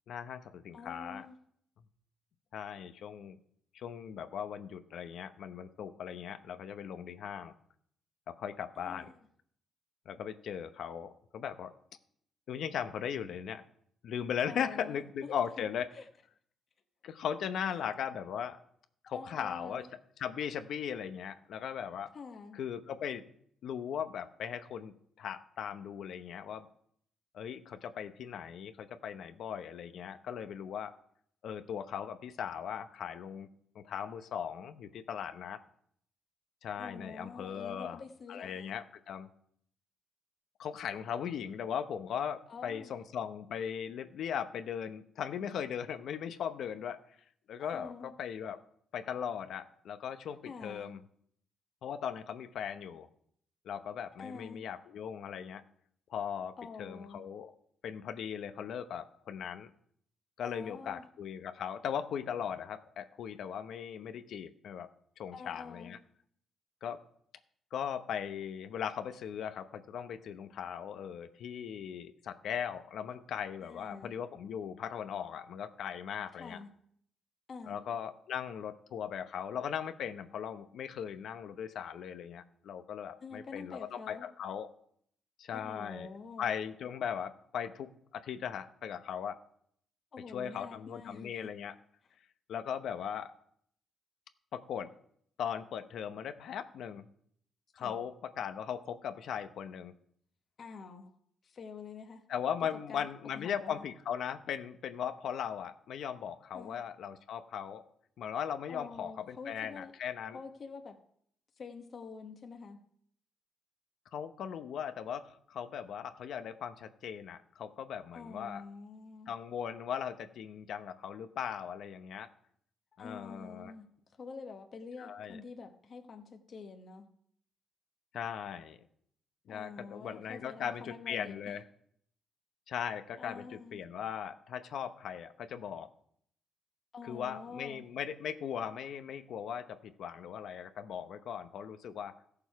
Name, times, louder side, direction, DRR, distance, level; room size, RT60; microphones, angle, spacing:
voice 1, 0.1-1.3 2.5-3.4 3.7-7.5 8.3-9.1 10.1-11.7 12.5-13.6 14.0-15.9 17.0-18.6 19.0-19.8 20.2-22.1 22.5-23.2 23.6-26.7 27.3-30.9 31.4-33.5 33.7-35.6 36.6-38.0 38.3-39.3 40.6-47.0 47.5-48.6 48.9-51.0 51.8-53.1 53.6-55.6 56.1-57.5 57.8-59.7 60.4-64.9 65.2-66.0 66.8-67.0 67.7-76.6 77.7-84.7 85.4-86.1 86.4-89.4 90.3-91.7 92.5-93.3 94.5-94.9 95.4-97.1 97.8-99.9 102.3-107.8 108.2-110.4 114.1-118.6 119.3-122.3 123.0-123.7 125.0-125.4 128.1-128.8 129.5-131.6 132.7-135.9 137.0-142.1, left 8 dB, 70° left, 9 dB, 0.8 m, -38 dB
voice 2, 0.7-1.3 8.8-9.1 14.5-15.3 15.6-15.7 15.9-16.1 19.1-19.8 22.1-22.6 36.8-38.7 42.5-42.9 47.6-48.1 50.4-50.9 54.1-54.6 56.6-57.2 60.4-61.1 65.3-65.9 73.6-74.1 76.4-76.7 77.5-77.8 83.2-84.3 85.5-86.5 90.1-91.5 97.8-98.0 100.6-101.1 101.4-102.3 102.9-103.1 103.3-103.8 106.5-106.8 108.7-109.9 110.3-111.0 111.6-112.8 118.1-119.3 123.0-123.9 124.2-127.1 129.5-131.6 133.2-133.8 136.9-137.8, left 5 dB, 50° left, 5 dB, 1.1 m, -47 dB
15.0 x 6.8 x 4.7 m, 0.67 s
cardioid pair, 90°, 0 cm